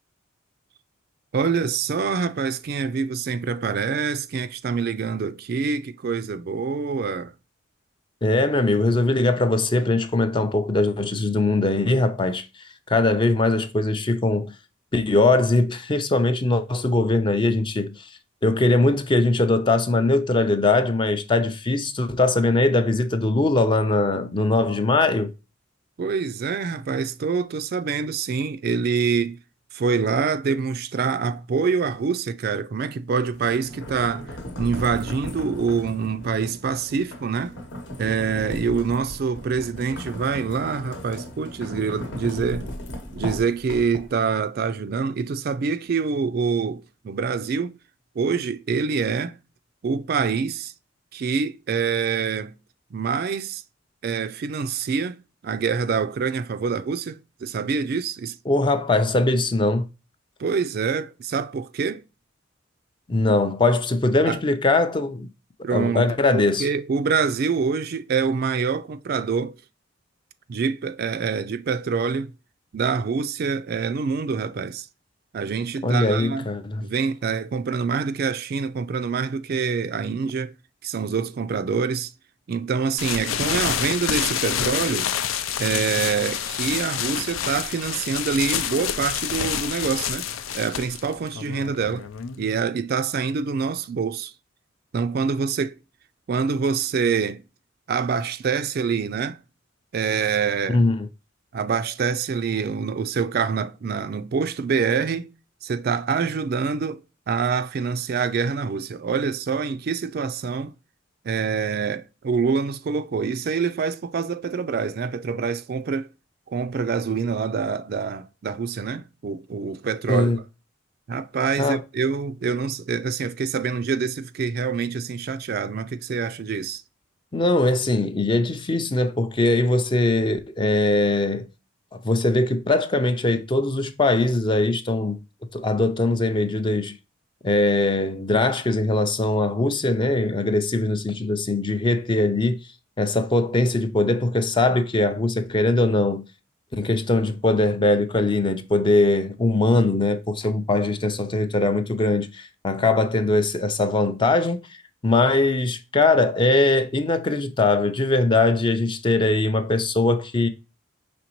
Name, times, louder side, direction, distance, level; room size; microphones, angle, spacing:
voice 1, 1.3-7.3 26.0-29.4 29.7-37.5 38.0-42.7 43.1-47.7 48.2-49.4 49.8-50.7 51.1-52.5 52.9-53.6 54.0-58.4 60.4-62.0 64.3-64.4 65.6-69.6 70.5-72.3 72.7-74.9 75.3-76.4 76.8-80.5 80.8-82.1 82.5-85.1 85.6-90.3 90.5-92.1 92.4-94.3 94.9-95.8 96.3-97.4 97.9-99.4 99.9-100.8 101.5-105.3 105.6-107.0 107.3-110.7 111.2-116.1 116.5-120.4 121.1-126.8, right 5 dB, 50° right, 0.3 m, -25 dB
voice 2, 8.2-12.5 12.9-14.5 14.9-18.1 18.4-25.3 58.5-59.9 63.1-65.3 65.7-66.7 75.8-76.8 100.7-101.1 120.1-120.4 121.6-121.8 127.3-131.5 132.0-135.2 135.5-137.0 137.4-142.6 143.0-146.3 146.7-154.6 155.0-160.5, left 2 dB, 25° left, 0.4 m, -21 dB
sound 1, 33.3-44.3, left 1 dB, 60° left, 1.0 m, -36 dB
sound 2, 83.0-92.6, left 9 dB, 85° left, 0.5 m, -28 dB
5.1 x 3.4 x 2.9 m
head